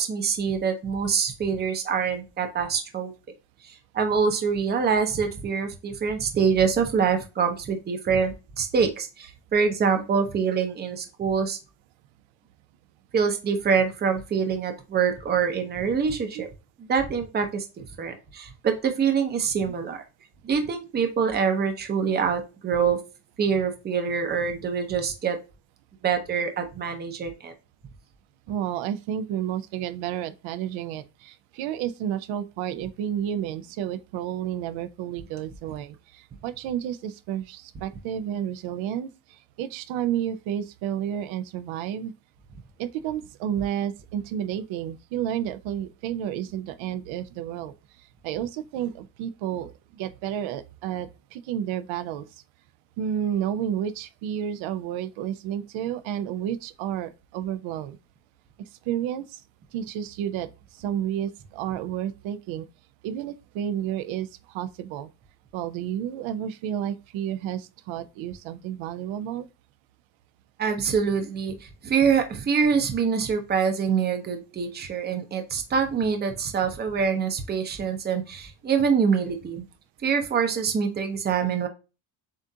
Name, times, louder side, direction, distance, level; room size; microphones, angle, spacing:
voice 1, 0.0-3.1 3.9-11.6 13.1-16.5 16.8-20.0 20.4-23.0 23.4-25.4 26.0-27.5 70.6-71.5 71.8-79.6 80.0-81.7, right 6 dB, 20° right, 0.6 m, -25 dB
voice 2, 28.5-42.1 42.8-47.7 48.2-52.3 53.0-58.0 58.9-59.4 59.7-62.7 63.0-65.1 65.5-69.5, right 10 dB, 85° right, 0.6 m, -31 dB
7.3 x 2.5 x 2.7 m
cardioid pair, 180°, 45 cm